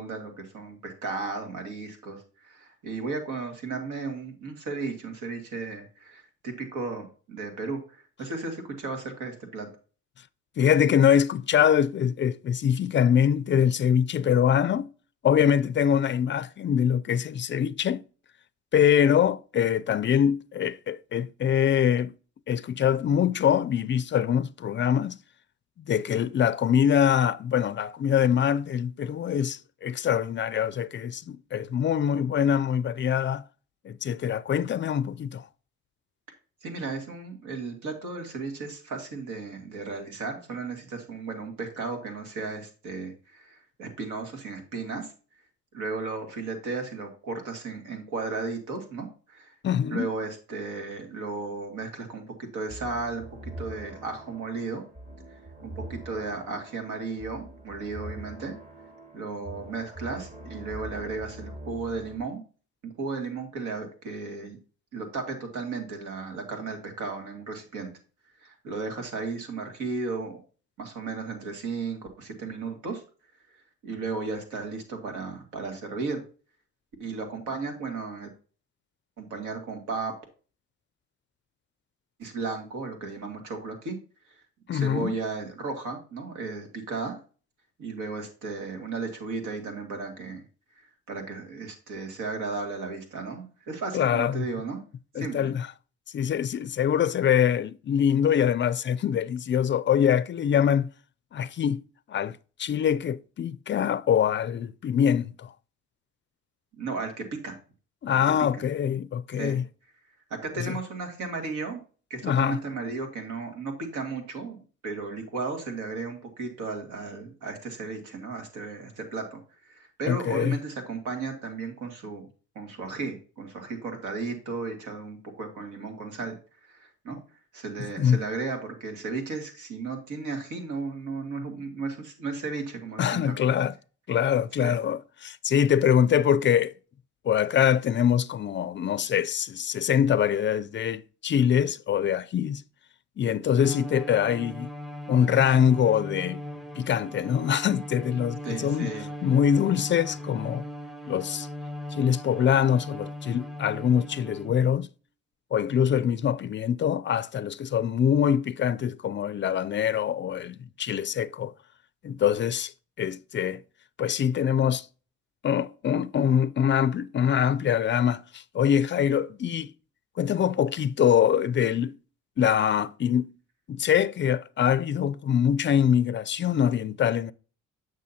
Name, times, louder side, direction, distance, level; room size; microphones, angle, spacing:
voice 1, 0.0-9.7 36.6-45.1 45.7-49.6 49.9-54.8 55.3-58.5 59.1-62.4 62.8-64.6 64.9-67.9 68.4-70.4 70.8-73.0 73.8-76.2 77.0-78.3 79.2-80.2 82.2-84.0 84.3-84.4 84.7-87.2 87.8-90.4 90.8-94.8 95.2-95.5 106.7-107.6 108.1-108.7 109.4-109.6 110.3-111.8 112.1-114.6 114.8-122.3 122.6-127.2 127.5-133.5 134.6-134.8 148.4-149.1, right 4 dB, 85° right, 2.2 m, -35 dB
voice 2, 10.6-14.9 15.2-18.0 18.7-22.1 22.5-25.2 25.9-33.4 33.8-35.5 49.6-50.1 84.7-85.2 93.9-94.4 95.2-95.7 96.1-100.9 101.3-101.8 102.1-105.5 108.0-109.6 110.6-110.8 112.2-112.6 120.1-120.6 128.0-128.2 133.0-133.7 134.1-136.7 137.2-142.6 143.2-144.7 145.1-146.4 146.8-148.9 149.2-150.6 151.1-151.5 151.9-154.9 155.5-161.5 162.0-162.7 163.0-163.6 164.0-164.9 165.4-169.7 170.2-171.9 172.4-173.3 173.7-177.3, left 9 dB, 40° left, 0.4 m, -24 dB
sound 1, 52.7-62.2, right 1 dB, 25° right, 2.0 m, -43 dB
Bowed string instrument, 143.6-154.8, left 1 dB, ahead, 0.6 m, -39 dB
8.5 x 6.3 x 2.7 m
cardioid pair, 90°, 30 cm